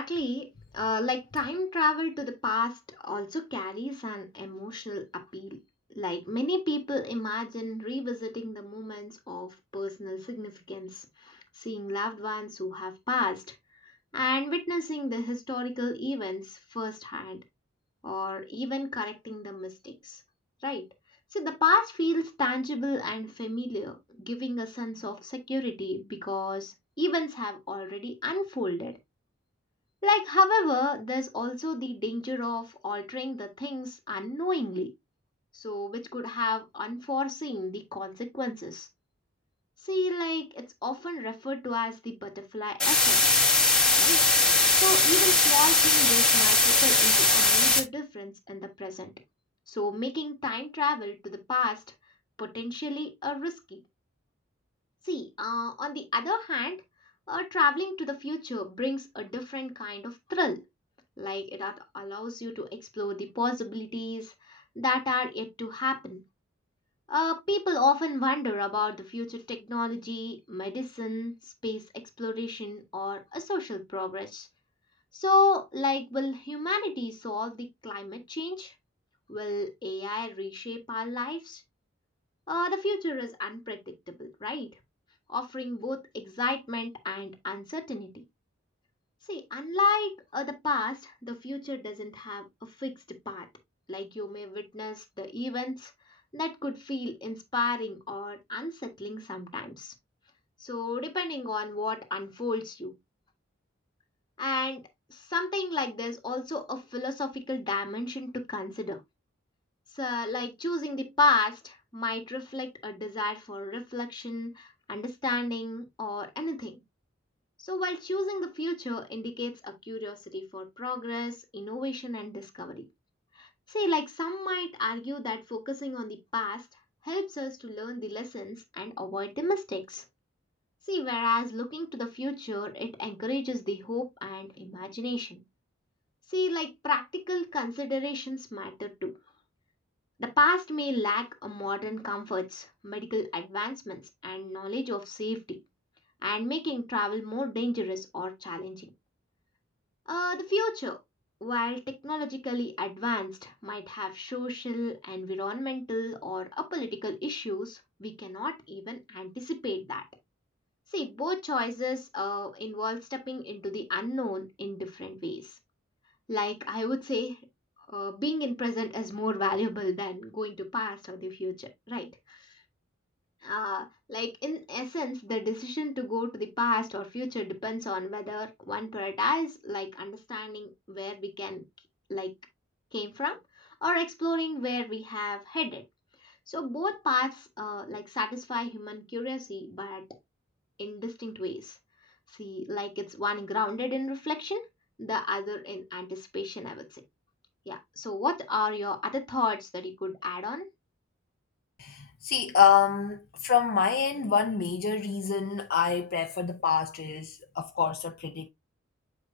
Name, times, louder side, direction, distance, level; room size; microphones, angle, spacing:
voice 1, 0.0-5.6 5.9-13.5 13.8-17.4 18.0-20.2 20.6-20.8 21.3-28.9 30.0-34.9 35.5-38.9 39.8-43.4 43.9-44.2 44.7-49.1 49.7-51.8 52.4-53.8 55.0-56.8 57.3-60.6 61.2-62.7 62.9-66.2 67.1-71.3 71.6-71.8 72.2-74.5 75.1-78.7 79.3-81.6 82.5-84.7 85.3-88.2 89.3-92.9 93.2-93.4 93.9-95.9 96.3-99.9 100.6-102.9 104.4-104.8 105.1-109.0 109.9-116.8 117.6-122.9 123.4-126.6 127.0-130.0 130.9-135.4 136.3-139.1 140.2-145.6 146.2-148.9 150.1-151.0 151.4-160.0 160.9-165.5 166.3-167.4 167.9-172.4 173.4-181.6 182.1-182.3 182.9-183.4 183.8-185.8 186.2-190.0 190.8-191.7 192.4-194.7 195.0-196.8 197.6-200.7, left 2 dB, 25° left, 1.6 m, -32 dB
sound 1, 42.8-47.8, left 3 dB, 5° left, 1.6 m, -20 dB
voice 2, 201.8-208.5, left 7 dB, 50° left, 0.6 m, -26 dB
7.8 x 4.7 x 2.7 m
head